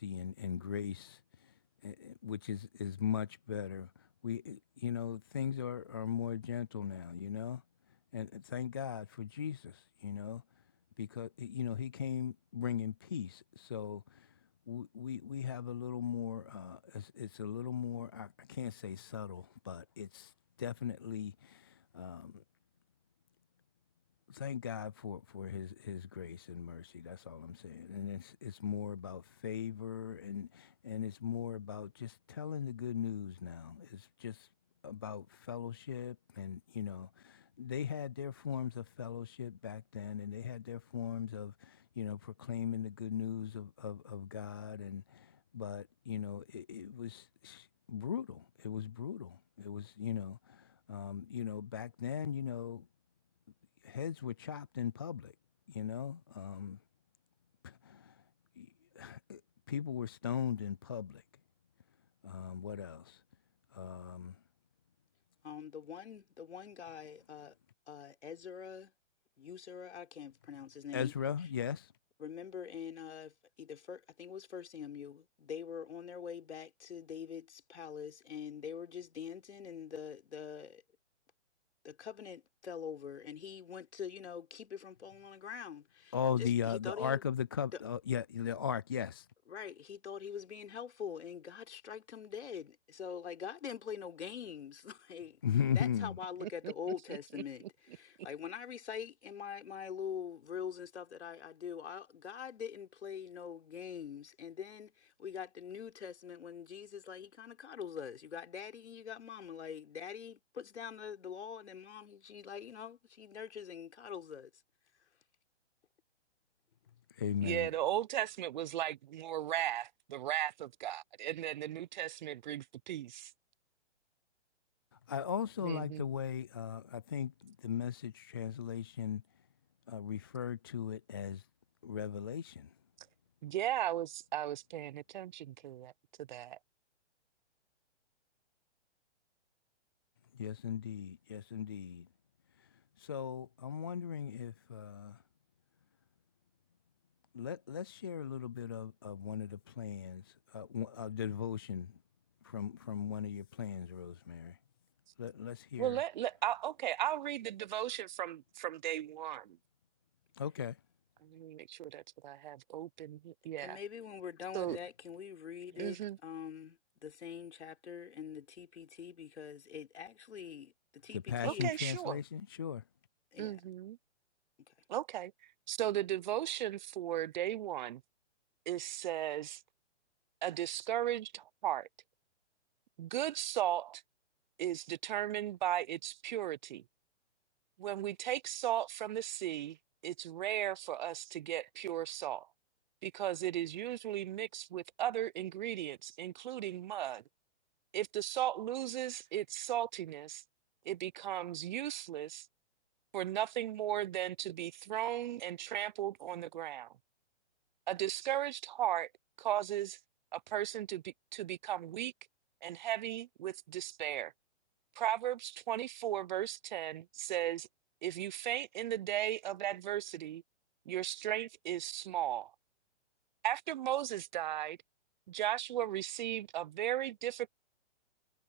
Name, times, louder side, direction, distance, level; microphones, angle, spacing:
voice 1, 0.0-10.6 11.0-14.4 14.7-20.3 20.6-22.4 24.3-34.5 34.8-52.9 53.8-55.3 55.7-56.8 57.6-58.3 58.6-59.4 59.7-61.2 62.2-63.2 63.7-64.4 70.9-71.9 86.1-89.3 95.4-96.2 117.1-117.7 124.9-129.2 129.9-131.5 131.8-132.8 140.3-142.1 142.6-145.2 147.3-152.0 152.4-154.6 155.2-156.0 160.3-160.8 164.7-164.8 171.1-172.9, left 8 dB, 20° left, 0.4 m, -39 dB
voice 2, 65.4-67.6 67.9-68.9 69.4-71.1 72.2-80.8 81.8-87.2 87.7-87.8 89.5-95.4 95.8-114.5 163.6-171.7 173.3-173.6 174.7-174.8, left 7 dB, 70° left, 4.0 m, -44 dB
voice 3, 96.4-96.7 117.4-123.3 125.6-126.0 133.4-135.9 136.2-136.6 155.8-159.6 161.2-163.8 164.5-164.8 165.7-166.2 171.4-172.2 173.4-174.0 174.9-175.3 175.7-178.0 178.7-179.6 180.4-181.9 183.0-184.0 184.6-186.8 187.8-189.8 190.0-192.5 193.0-197.2 197.9-200.4 200.9-202.5 203.1-206.9 207.9-209.1 209.4-210.0 210.3-212.1 212.6-214.3 215.0-217.7 218.0-220.4 220.9-222.5 223.4-224.8 225.3-227.5, right 12 dB, 40° right, 0.7 m, -36 dB
hypercardioid pair, 150°, 35 cm